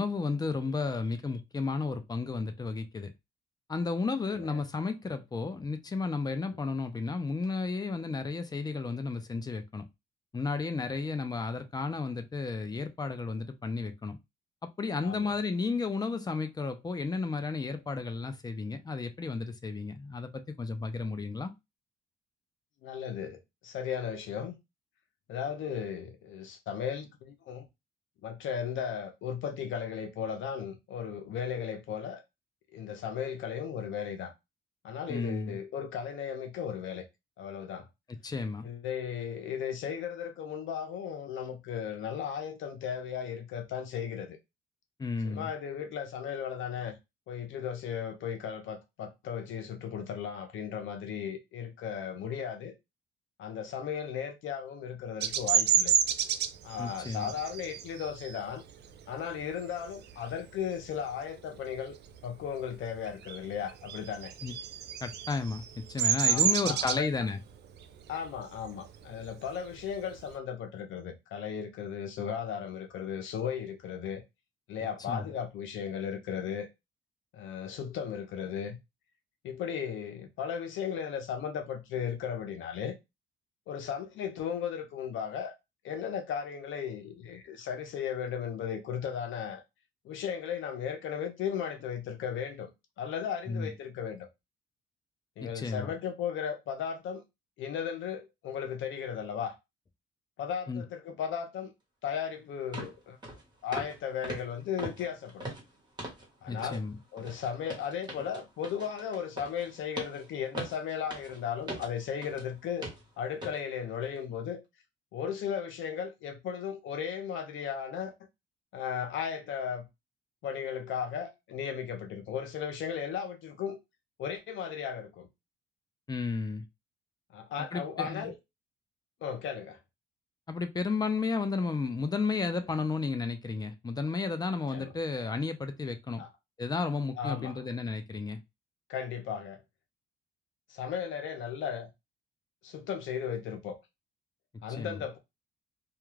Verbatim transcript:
உணவு வந்து ரொம்ப மிக முக்கியமான ஒரு பங்கு வந்துட்டு வகிக்குது. அந்த உணவு நம்ம சமைக்கிறப்போ, நிச்சயமா நம்ம என்ன பண்ணணும் அப்டின்னா, முன்னயே வந்து நெறைய செய்திகள் வந்து நம்ம செஞ்சு வைக்கணும். முன்னாடியே நெறைய நம்ம அதற்கான வந்துட்டு ஏற்பாடுகள் வந்துட்டு பண்ணி வைக்கணும். அப்படி அந்த ஆமா. மாதிரி நீங்க உணவு சமைக்கிறப்போ, என்னென்ன மாரியான ஏற்பாடுகள்லாம் செய்வீங்க? அத எப்படி வந்துட்டு செய்வீங்க? அத பத்தி கொஞ்சம் பகிர முடியுங்களா? நல்லது. சரியான விஷயம். அதாவது சமையலுக்கும் மற்ற எந்த உற்பத்தி கலைகளைப் போல தான் ஒரு வேலைகளைப் போல இந்த சமையல் கலையும் ஒரு வேலைதான். ஆனால் இது ம். ஒரு கலைநயமிக்க ஒரு வேலை. அவ்வளவுதான். நிச்சயமா. இதை இதை செய்கிறதற்கு முன்பாகவும் நமக்கு நல்ல ஆயத்தம் தேவையா இருக்கத்தான் செய்கிறது. சும்மா ம். இது வீட்ல சமையல் வேலை தானே, போய் இட்லி தோசைய போய் க பத் பத்த வச்சு சுட்டு குடுத்துறலாம் அப்படின்ற மாதிரி இருக்க முடியாது. அந்த சமையல் நேர்த்தியாகவும் இருக்கிறதற்கு வாய்ப்பில்லை. ஆ நிச்சயமா. சாதாரண இட்லி, தோசை தான். ஆனால் இருந்தாலும் அதற்கு சில ஆயத்த பணிகள், பக்குவங்கள் தேவையா இருக்கிறது இல்லையா? அப்படித்தானே? நி கட்டாயமா. நிச்சயமா. ஏன்னா ஆமா. இதுவுமே அ ஒரு கலை அதைத்தான் தானே! ஆமா, ஆமா. அதுல பல விஷயங்கள் சம்பந்தப்பட்டிருக்கிறது. கலை இருக்கிறது, சுகாதாரம் இருக்கிறது, சுவை இருக்கிறது, இல்லையா? நிச்சயமா. பாதுகாப்பு விஷயங்கள் இருக்கிறது, அ சுத்தம் இருக்கிறது. இப்படி பல விஷயங்கள் இதுல சம்பந்தப்பட்டு இருக்கிறபடினாலே, ஒரு சமையலை துவங்குவதற்கு முன்பாக என்னென்ன காரியங்களை சரி செய்ய வேண்டும் என்பதை குறித்ததான விஷயங்களை நாம் ஏற்கனவே தீர்மானித்து வைத்திருக்க வேண்டும். அல்லது அறிந்து ம். வைத்திருக்க வேண்டும். நீங்கள் நிச்சயமா. சமைக்கப் போகிற பதார்த்தம் இன்னதென்று உங்களுக்கு தெரிகிறது அல்லவா? ம். பதார்த்தத்திற்கு பதார்த்தம், தயாரிப்பு ஆயத்த வேலைகள் வந்து வித்தியாசப்படும். ஆனால் நிச்சயமா. ஒரு சமையல் அதேபோல பொதுவாக ஒரு சமையல் செய்கிறதற்கு எந்த சமையலாக இருந்தாலும், அதை செய்கிறதற்கு அடுக்கலையிலே நுழையும்போது, ஒரு சில விஷயங்கள் எப்பொழுதும் ஒரே மாதிரியான அ ஆயத்த பணிகளுக்காக நியமிக்கப்பட்டிருக்கும். ஒரு சில விஷயங்கள் எல்லாவற்றிற்கும் ஒரே மாதிரியாக இருக்கும். ம். அ அ அப்படி அவ் பெ ஆனால் ம் கேளுங்க. அப்படி பெரும்பான்மையா வந்து நம்ம முதன்மை எத பண்ணணும்னு நீங்க நெனைக்கிறீங்க? முதன்மை அத தான் நம்ம நிச்சயமா. வந்துட்டு அணியப்படுத்தி வைக்கணும். அ இதுதான் ரொம்ப முக்கியம் ஆமா. அப்படின்றது என்ன நெனைக்கிறீங்க? கண்டிப்பாக. சமையலறை நல்ல சுத்தம் செய்து வைத்திருப்போம். நிச்சயமா. அந்தந்த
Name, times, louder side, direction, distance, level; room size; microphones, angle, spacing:
voice 1, 0.0-3.1 3.7-9.9 10.3-14.2 14.6-21.6 35.1-35.6 38.2-38.7 45.0-45.5 56.8-57.3 64.4-64.5 65.0-67.4 75.1-75.3 93.5-93.7 95.4-95.9 100.7-100.8 106.5-107.0 126.1-126.6 127.7-128.3 130.5-136.2 136.6-138.4 144.7-145.0, left 4 dB, 20° left, 0.4 m, -33 dB
voice 2, 15.0-15.3 22.8-24.5 25.3-27.7 28.2-32.2 32.7-34.3 34.8-37.1 37.4-37.9 38.6-44.4 45.2-46.9 47.3-52.7 53.4-55.9 56.6-58.6 59.1-62.0 62.2-64.3 66.2-67.1 68.1-74.2 74.7-76.7 77.3-78.8 79.4-82.9 83.7-85.5 85.8-89.6 90.0-92.7 93.0-94.3 95.4-97.2 97.6-99.5 100.4-101.7 102.0-103.2 103.6-105.5 106.4-106.8 107.1-112.9 113.2-114.6 115.1-118.1 118.7-119.8 120.4-123.8 124.2-125.3 127.3-128.4 129.2-129.8 134.7-134.9 136.2-136.3 137.2-137.6 138.9-139.6 140.7-141.9 142.6-143.8 144.6-145.2, left 8 dB, 75° left, 0.7 m, -36 dB
Bird vocalization bird call bird song, 55.2-60.4 60.8-61.2 61.5-62.7 63.0-70.3, right 8 dB, 60° right, 0.4 m, -30 dB
sound 1, 102.1-102.2 102.7-103.0 103.2-103.4 103.7-104.0 104.2-106.3 106.6-106.8 107.2-112.5 112.8-113.0 113.4-113.6 114.0-114.2, right 1 dB, 20° right, 1.1 m, -41 dB
2.4 x 2.2 x 3.1 m
cardioid pair, 90°, 20 cm